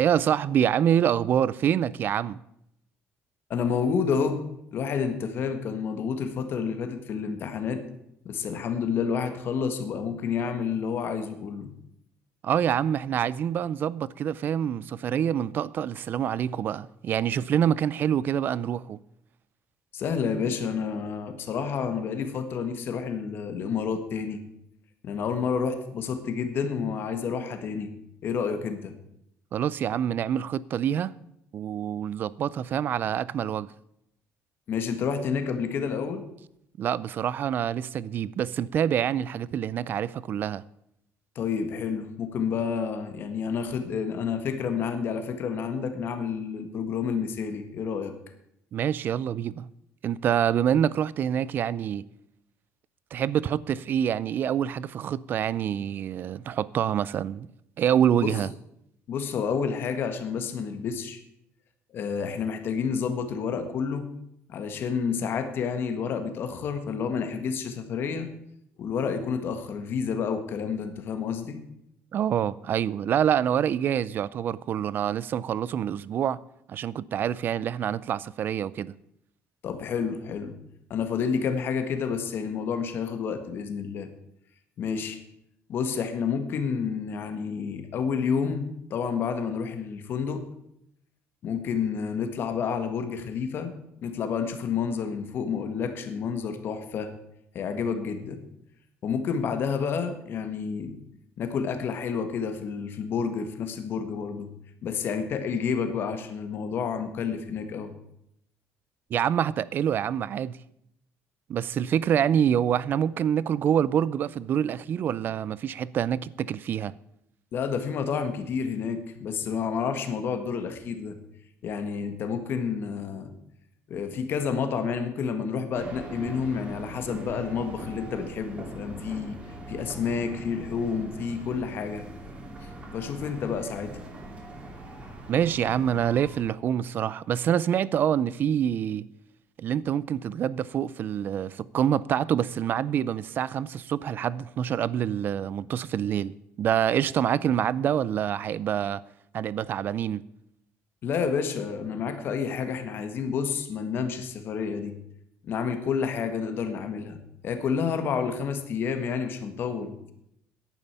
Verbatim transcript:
ايه يا صاحبي، عامل ايه الاخبار؟ فينك يا عم؟ انا موجود اهو. الواحد انت فاهم كان مضغوط الفترة اللي فاتت في الامتحانات، بس الحمد لله الواحد خلص وبقى ممكن يعمل اللي هو عايزه كله. اه يا عم، احنا عايزين بقى نظبط كده، فاهم؟ سفرية من طقطق للسلام عليكم بقى، يعني شوف لنا مكان حلو كده بقى نروحه. سهلة يا باشا. انا بصراحة انا بقالي فترة نفسي اروح ال- الامارات تاني. لان انا اول مرة روحت اتبسطت جدا وعايز اروحها تاني. ايه رأيك انت؟ خلاص يا عم، نعمل خطة ليها ونظبطها، فاهم؟ على اكمل وجه. ماشي، انت رحت هناك قبل كده الاول؟ لا بصراحة انا لسه جديد، بس متابع يعني الحاجات اللي هناك عارفها كلها. طيب حلو، ممكن بقى يعني انا اخد انا فكرة من عندي على فكرة من عندك، نعمل البروجرام المثالي. ايه رأيك؟ ماشي يلا بينا. انت بما انك رحت هناك يعني، تحب تحط في ايه؟ يعني ايه اول حاجة في الخطة يعني نحطها مثلا؟ ايه اول وجهة؟ بص بص هو اول حاجة عشان بس ما نلبسش. آه، احنا محتاجين نظبط الورق كله، علشان ساعات يعني الورق بيتأخر، فاللي هو ما نحجزش سفرية والورق يكون اتأخر، الفيزا بقى والكلام ده، انت فاهم قصدي؟ اه ايوه، لا لا، انا ورقي جاهز يعتبر كله، انا لسه مخلصه من اسبوع عشان كنت عارف يعني اللي احنا هنطلع سفرية وكده. طب حلو حلو. انا فاضل لي كام حاجة كده، بس يعني الموضوع مش هياخد وقت بإذن الله. ماشي. بص احنا ممكن يعني اول يوم طبعا بعد ما نروح الفندق، ممكن نطلع بقى على برج خليفة، نطلع بقى نشوف المنظر من فوق. ما اقولكش المنظر تحفة، هيعجبك جدا. وممكن بعدها بقى يعني ناكل أكلة حلوة كده في ال- في البرج، في نفس البرج برضه، بس يعني تقل جيبك بقى عشان الموضوع مكلف هناك أوي. يا عم هتقله يا عم عادي، بس الفكرة يعني هو احنا ممكن ناكل جوه البرج بقى في الدور الاخير، ولا مفيش حتة هناك يتاكل فيها؟ لا ده في مطاعم كتير هناك، بس ما معرفش موضوع الدور الأخير ده. يعني أنت ممكن آه، في كذا مطعم، يعني ممكن لما نروح بقى تنقي منهم، يعني على حسب بقى المطبخ اللي أنت بتحبه، فاهم؟ في في أسماك، في لحوم، في كل حاجة. فشوف أنت بقى ساعتها. ماشي يا عم، انا ليا في اللحوم الصراحة، بس انا سمعت اه ان في اللي انت ممكن تتغدى فوق في ال- في القمة بتاعته، بس الميعاد بيبقى من الساعة خمسة الصبح لحد اتناشر قبل ال- منتصف الليل. ده قشطة معاك الميعاد ده، ولا هيبقى هنبقى تعبانين؟ لا يا باشا، انا معاك في اي حاجه احنا عايزين. بص ما ننامش السفريه دي، نعمل كل حاجه نقدر نعملها. هي كلها اربع ولا خمس ايام، يعني مش هنطول.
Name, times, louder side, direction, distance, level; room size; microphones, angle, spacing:
voice 1, 0.0-2.4 12.4-19.0 29.5-31.1 31.5-33.7 36.8-40.6 48.7-49.7 50.0-52.0 53.1-57.5 57.8-58.5 72.1-76.4 76.7-78.9 109.1-110.6 111.5-116.9 135.3-139.1 139.6-149.0 149.3-150.2, right 9 dB, 45° right, 0.5 m, -26 dB
voice 2, 3.5-4.4 4.7-7.8 8.2-11.7 19.9-24.4 25.0-27.9 28.2-28.9 34.7-36.3 41.3-48.1 58.2-58.4 59.1-61.2 61.9-64.1 64.5-68.3 68.8-71.6 79.6-80.5 80.9-84.1 84.8-85.2 85.7-90.5 91.4-97.1 97.5-98.4 99.0-100.9 101.4-104.5 104.8-107.9 117.5-121.1 121.6-123.3 123.9-129.4 129.7-132.0 132.6-134.0 151.0-155.0 155.4-157.2 157.4-160.1, left 6 dB, 45° left, 1.7 m, -29 dB
sound 1, 125.7-136.4, right 1 dB, 25° right, 2.7 m, -41 dB
11.0 x 9.0 x 8.2 m
cardioid pair, 150°, 5 cm